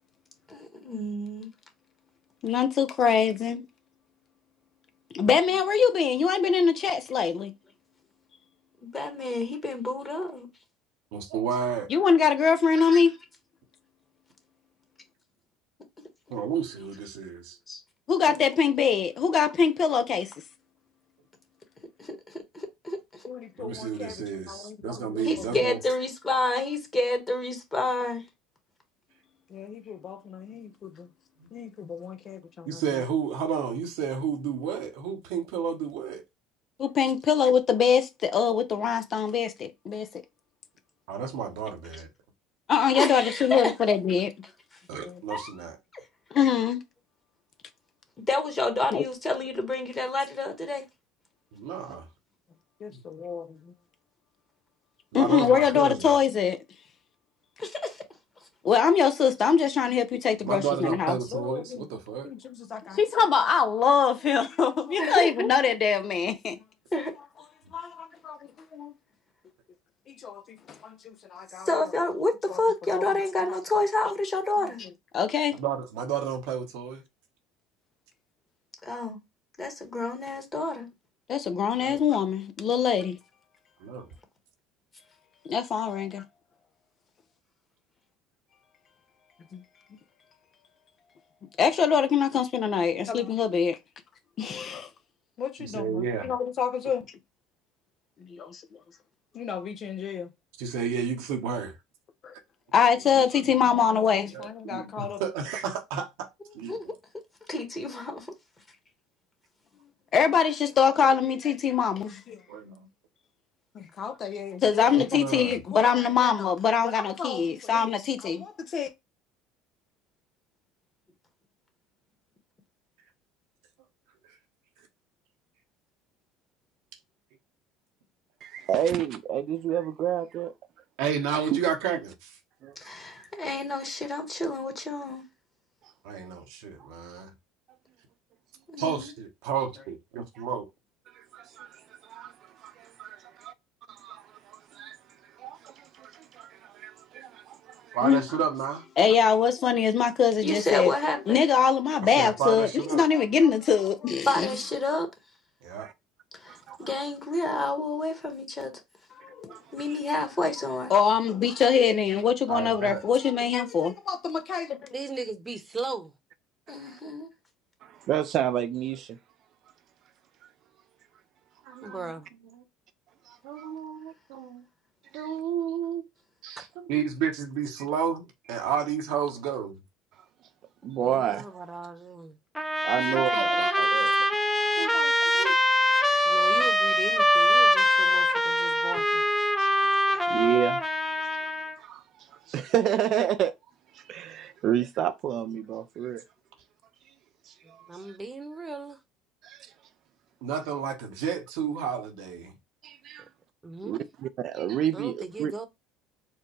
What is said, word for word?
Mm, None too crazy. Batman, where you been? You ain't been in the chats lately. Batman, he been booed up. What's the word? You wouldn't got a girlfriend on me? Oh, we'll see what this is. Who got that pink bed? Who got pink pillowcases? Let me see what this is. That's gonna be. He's scared to respond. He's scared to respond. Yeah, he put both of them. He ain't put the. He ain't put but one cabbage on. You said who? Hold on. You said who do what? Who pink pillow do what? Who pink pillow with the best? Uh, with the rhinestone basket. Basket. Oh, that's my daughter bed. Uh uh-uh, your daughter too little for that bed. Uh, no, she's not. Mm-hmm. That was your daughter. You was telling you to bring you that lighter the other day. Nah. Just the water. Mm-mm, where your daughter toys at? Well, I'm your sister. I'm just trying to help you take the groceries in the house. Toys. What the fuck? She's talking about I love him. You don't even know that damn man. So if y'all, what the fuck? Your daughter ain't got no toys. How old is your daughter? Okay. My daughter, my daughter don't play with toys. Oh, that's a grown ass daughter. That's a grown ass woman, little lady. No. That phone ringing. Ask your daughter, can I come spend the night and sleep in her bed? What you doing? Yeah. You know who you talking to? You know, Vici in jail. She said, yeah, you can sleep with her. All right, tell T T Mama on the way. I got caught up. T T Mama. Everybody should start calling me T T Mama. Because I'm the T T, but I'm the mama, but I don't got no kids, so I'm the T T. Hey, hey, did you ever grab that? Hey, nah, what you got cracking? Ain't no shit. I'm chilling with you. I ain't no shit, man. Post it, post it. Let's smoke. Why that shit up now? Hey, y'all, what's funny is my cousin you just said, said what happened? Nigga, all of my bathtub. Niggas don't even get in the tub. Fire that shit up. Yeah. Gang, we are an hour away from each other. Meet me halfway somewhere. Oh, I'm gonna beat your head in. What you going over there for? What you made him for? These niggas be slow. Mm-hmm. That sound like Nisha. Bro. These bitches be slow and all these hoes go. Boy. I know about No, you agree to anything. You agree to a motherfucker just barking. Yeah. Reese, stop pulling me, bro, for real. I'm being real. Nothing like a Jet two holiday. Mm-hmm. Reese, I don't think you go.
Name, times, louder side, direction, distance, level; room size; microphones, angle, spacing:
voice 1, 0.5-1.5 8.8-10.5 12.9-13.1 17.7-17.8 18.2-18.5 22.0-23.2 25.2-28.2 42.9-43.7 45.3-45.5 45.9-46.0 48.3-50.8 57.6-58.0 65.0-65.5 66.9-67.1 71.6-74.8 78.8-79.2 79.6-80.9 106.6-106.9 107.5-108.3 132.8-135.2 138.7-139.1 150.4-151.4 154.3-155.1 156.4-158.7 159.7-160.9 166.7-167.3, left 2 dB, 25° left, 1.5 m, -29 dB
voice 2, 2.4-3.6 5.1-7.5 11.9-13.2 18.1-20.3 23.3-25.2 29.5-31.1 31.5-32.8 36.8-40.1 42.7-44.3 45.0-45.2 46.3-46.8 48.9-49.0 52.8-53.5 55.1-56.6 58.6-61.8 62.2-66.6 67.7-68.4 68.7-68.9 70.2-70.4 70.8-71.7 72.5-72.6 72.9-73.0 75.1-75.6 81.3-83.2 85.5-86.2 89.5-89.6 91.6-93.8 94.4-94.9 95.4-95.8 96.2-97.0 98.3-98.6 99.3-100.3 102.2-102.3 102.7-105.2 110.1-112.4 113.8-118.9 148.0-148.2 149.0-150.9 151.3-154.6 159.4-159.5 160.9-164.9, left 7 dB, 45° left, 0.5 m, -24 dB
voice 3, 11.1-11.9 16.3-17.6 23.6-25.8 31.4-31.5 32.7-36.2 41.1-42.1 44.9-45.8 51.5-52.1 55.1-56.1 60.4-62.3 75.6-77.0 81.7-82.0 83.8-84.1 95.6-96.3 100.6-101.7 103.6-104.0 104.3-106.3 106.5-106.8 112.5-112.9 114.9-115.5 131.0-132.4 136.0-137.3 138.8-140.6 147.9-148.8 152.2-153.1 155.6-155.9 162.5-163.0 171.6-172.1 173.4-174.6 175.1-176.0 176.4-179.8 183.1-183.9 184.8-185.5 190.1-190.2 200.4-202.5, right 7 dB, 75° right, 0.9 m, -31 dB
voice 4, 128.4-130.5 131.4-131.6 132.6-132.7 140.4-140.5 141.1-142.3 142.6-143.5 143.9-145.0 145.4-148.1 155.8-155.9 156.5-156.9 159.5-159.6 159.9-160.0 166.7-167.0 167.8-169.2 171.7-171.8 173.3-173.7 175.2-175.3 180.8-181.5 182.8-184.1 184.6-185.0 185.9-186.2 189.6-189.9 190.2-190.8 191.8-193.5 193.9-196.2 197.5-198.2 199.4-199.7 202.8-203.2 203.8-205.5, right 10 dB, 55° right, 0.4 m, -30 dB
voice 5, 164.9-166.1 171.8-172.3 181.0-182.4 186.2-189.2 197.6-199.0 203.6-204.1 204.9-205.7, right 3 dB, 20° right, 0.9 m, -38 dB
Trumpet, 182.6-191.8, left 1 dB, 5° left, 0.6 m, -23 dB
4.4 x 2.2 x 3.2 m
hypercardioid pair, 75°, 0 cm